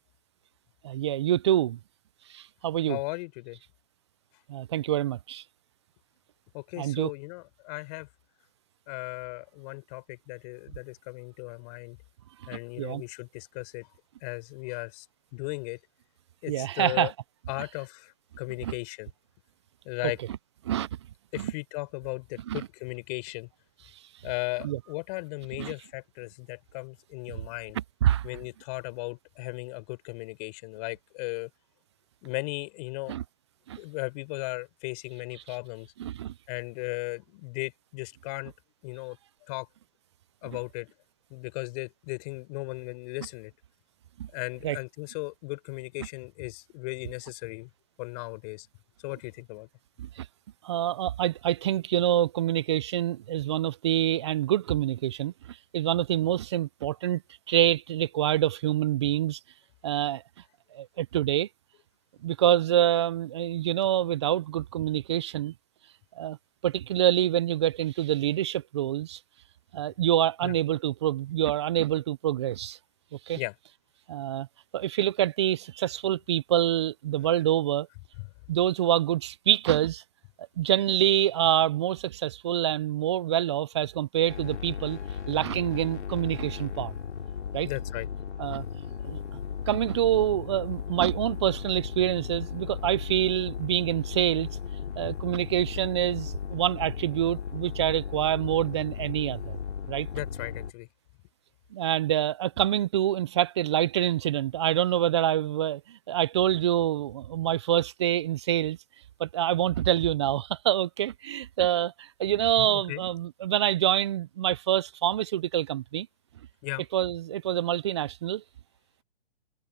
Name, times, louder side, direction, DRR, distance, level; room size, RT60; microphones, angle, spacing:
voice 1, 0.8-1.8 2.3-3.0 4.5-5.4 6.8-7.1 12.8-13.0 16.5-17.1 18.6-18.7 20.7-20.9 21.4-21.5 22.5-22.6 24.6-24.8 25.6-25.7 28.0-28.3 33.1-33.2 33.7-33.8 36.0-36.3 40.5-40.6 44.2-44.3 44.6-44.8 50.0-50.3 50.6-57.2 57.5-59.4 59.8-60.2 60.7-61.5 62.2-65.5 66.2-66.4 66.6-69.2 69.7-72.8 73.3-73.4 74.1-74.5 74.7-77.9 78.5-80.0 80.6-85.0 85.3-86.9 87.5-87.7 88.4-88.6 89.0-89.2 89.7-94.5 95.0-99.6 99.9-100.1 101.7-108.8 109.2-116.1 116.9-118.4, right 12 dB, 25° right, 0.4 m, -26 dB
voice 2, 2.9-3.6 6.5-8.1 8.9-12.0 12.5-13.9 14.2-15.1 15.3-15.8 16.4-17.1 17.5-19.1 19.8-20.2 21.3-23.5 24.2-27.8 28.2-31.5 32.2-33.2 33.8-35.9 36.5-38.5 38.8-39.2 39.5-39.7 40.4-40.9 41.3-43.5 44.3-47.7 48.0-48.7 49.0-49.7 70.4-70.6 73.4-73.5 87.6-88.1 100.1-100.9 112.6-113.0 116.6-116.8, left 28 dB, 35° left, 4.3 m, -36 dB
sound 1, 84.3-100.7, left 7 dB, 80° left, 2.9 m, -36 dB
open air
hypercardioid pair, 140°, 33 cm